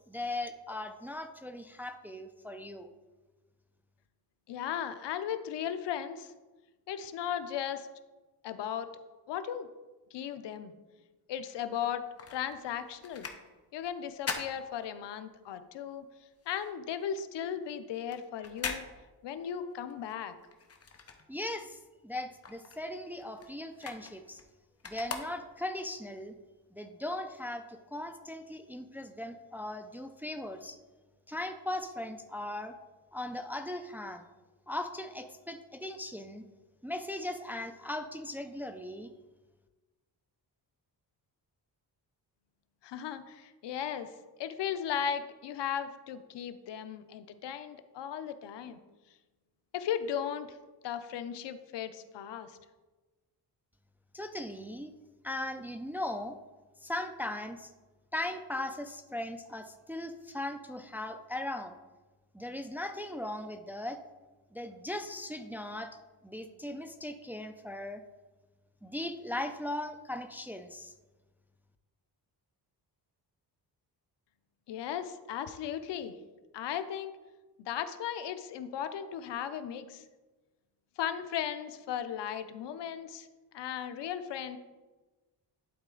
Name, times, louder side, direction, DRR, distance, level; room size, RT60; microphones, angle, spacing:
voice 1, 0.1-2.9 21.3-24.4 24.8-26.3 26.7-30.8 31.3-32.8 33.1-34.2 34.7-36.4 36.8-39.1 54.1-54.9 55.2-56.4 56.8-57.7 58.1-61.8 62.3-64.0 64.5-66.0 66.2-68.0 68.8-70.9, left 1 dB, 5° right, 7 dB, 0.4 m, -38 dB
voice 2, 4.5-6.3 6.9-7.9 8.4-8.9 9.3-9.7 10.1-10.7 11.3-12.1 12.3-13.3 13.7-16.0 16.5-18.8 19.2-20.3 42.8-44.1 44.4-48.8 49.7-50.6 50.8-52.6 74.7-76.2 76.5-77.1 77.6-80.0 81.0-83.3 83.5-84.6, left 9 dB, 85° left, 11 dB, 0.7 m, -36 dB
sound 1, 11.7-15.4 15.8-21.8 22.1-25.9 26.4-26.5, left 5 dB, 35° left, 0.8 m, -43 dB
11.5 x 4.1 x 3.8 m, 1.2 s
cardioid pair, 120°, 41 cm